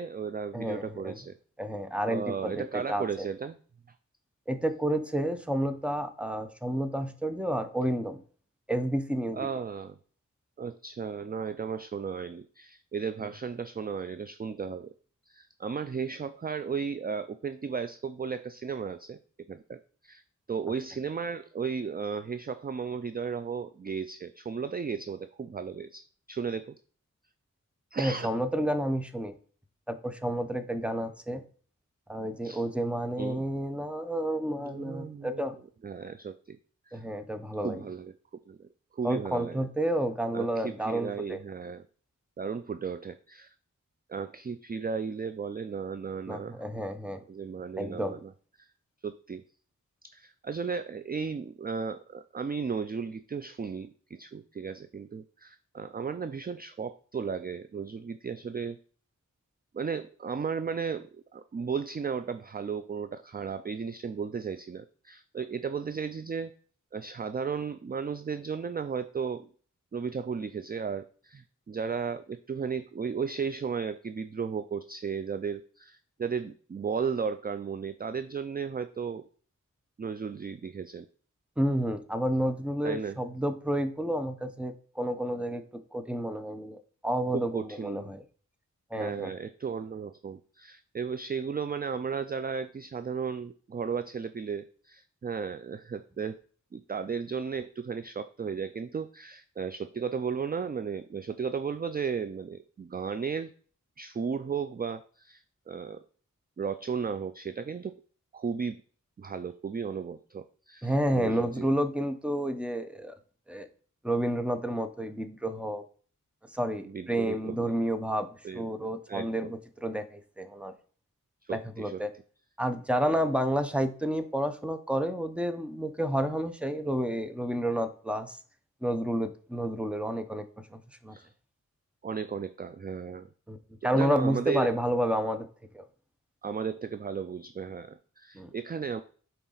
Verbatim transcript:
ওরা হ্যাঁ, ভিডিওটা হ্যাঁ, করেছে। হ্যাঁ, আর আ এন টি এটা প্রজেক্ট কারা এটা আছে। করেছে এটা? এটা করেছে সমলতা আ সমলতা আশ্চর্য আর অরিন্দম। এস বি সি আ মিউজিক। আচ্ছা, না এটা আমার শোনা হয়নি। এদের ভার্সনটা শোনা হয়নি, এটা শুনতে হবে। আমার হে সখার ওই আ ওপেন টি বায়োস্কোপ বলে একটা সিনেমা আছে এখানকার। তো ওই আচ্ছা, সিনেমার ওই আ হে সখা মম হৃদয় রহ গেয়েছে। সোমলতাই গেয়েছে বোধহয়, খুব ভালো গেয়েছে। শুনে দেখুন। হ্যাঁ, সমলতার গান আমি শুনি। তারপর সমলতার একটা গান আছে আ ওই যে ও যে মানে হুম। না মানা এটা হ্যাঁ, সত্যি। হ্যাঁ, এটা ভালো খুব লাগে। ভালো লাগে, খুব ভালো লাগে। ওর খুবই ভালো লাগে। কণ্ঠতে ও গানগুলো আঁখি দারুণ ফিরাই ফোটে। হ্যাঁ, দারুণ ফুটে ওঠে। আঁখি ফিরাইলে বলে না, না, না, না হ্যাঁ, হ্যাঁ, যে মানে না, একদম। না। সত্যি। আসলে এই আ আমি নজরুল গীতিও শুনি কিছু, ঠিক আছে? কিন্তু আ আমার না ভীষণ শক্ত লাগে। নজরুল গীতি আসলে মানে আমার মানে আ বলছি না ওটা ভালো, কোনোটা খারাপ, এই জিনিসটা আমি বলতে চাইছি না। তো এটা বলতে চাইছি যে আ সাধারণ মানুষদের জন্যে না হয়তো রবি ঠাকুর লিখেছে। আর যারা একটুখানি ওই ওই সেই সময় আরকি বিদ্রোহ করছে, যাদের যাদের বল দরকার মনে, তাদের জন্যে হয়তো নজরুলজি লিখেছেন। হুম, হুম। আবার নজরুলের তাই না? শব্দ প্রয়োগগুলো আমার কাছে কোনো, কোনো জায়গায় একটু কঠিন মনে হয়। মানে খুব অবোধগম্য কঠিন। মনে হয়। হ্যাঁ, হ্যাঁ, হ্যাঁ। একটু অন্যরকম। এবং সেগুলো মানে আমরা যারা আরকি সাধারণ ঘরোয়া ছেলেপিলে, হ্যাঁ? তে তাদের জন্যে একটুখানি শক্ত হয়ে যায়। কিন্তু আ সত্যি কথা বলব না মানে সত্যি কথা বলব যে মানে গানের সুর হোক বা আ রচনা হোক সেটা কিন্তু খুবই ভালো, খুবই অনবদ্য হ্যাঁ, হ্যাঁ, নজরুলজির। নজরুলও কিন্তু ওই যে এ রবীন্দ্রনাথের মতোই বিদ্রোহ, সরি বিদ্রোহ প্রেম, কবি, ধর্মীয় ভাব, প্রেম সুর ও ছন্দের একদম। বৈচিত্র্য দেখাইছে উনার সত্যি, লেখাগুলোতে। সত্যি। আর যারা না বাংলা সাহিত্য নিয়ে পড়াশোনা করে ওদের মুখে হরহামেশাই রবি রবীন্দ্রনাথ প্লাস নজরুলের নজরুলের অনেক, অনেক প্রশংসা শোনা যায়। অনেক, অনেক কা হ্যাঁ। হুম, হুম। কারণ যেটা ওরা বুঝতে আমাদের পারে ভালোভাবে আমাদের থেকেও। আমাদের থেকে ভালো বুঝবে, হ্যাঁ। হুম। এখানে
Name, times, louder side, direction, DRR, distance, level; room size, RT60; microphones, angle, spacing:
voice 1, 0.0-1.4 2.1-3.6 9.3-10.0 10.6-14.9 15.3-19.2 19.5-20.2 20.5-26.8 27.9-28.3 32.4-32.6 33.2-33.4 34.6-35.5 35.8-36.6 36.9-37.0 37.6-38.1 38.5-39.6 40.3-41.8 42.4-43.5 44.1-46.6 47.3-48.3 48.6-48.7 49.0-49.4 50.0-58.8 59.7-66.5 66.9-69.5 69.9-79.2 80.0-81.1 82.8-83.2 87.3-88.1 89.0-96.4 96.7-103.5 104.0-106.0 106.6-107.9 108.3-108.8 109.2-111.7 116.8-117.7 118.4-119.6 121.5-122.0 123.1-123.3 131.1-131.3 132.0-133.3 133.8-134.7 136.4-139.0, right 6 dB, 30° right, 11 dB, 0.4 m, -35 dB
voice 2, 0.5-1.2 1.6-3.3 4.5-8.2 8.7-9.5 28.0-29.3 29.9-31.4 32.1-35.5 36.9-37.8 39.0-41.4 46.3-47.2 47.8-48.2 81.6-88.2 88.9-89.3 110.8-113.1 113.5-113.7 114.0-115.8 116.5-118.3 118.5-120.7 121.5-122.1 122.6-128.4 128.8-130.4 130.7-131.2 133.5-133.6 133.8-135.5 135.7-135.8 138.4-138.5, equal, 5° right, 9 dB, 0.8 m, -30 dB
10.0 x 4.0 x 3.9 m, 0.44 s
wide cardioid pair, 85°, 32 cm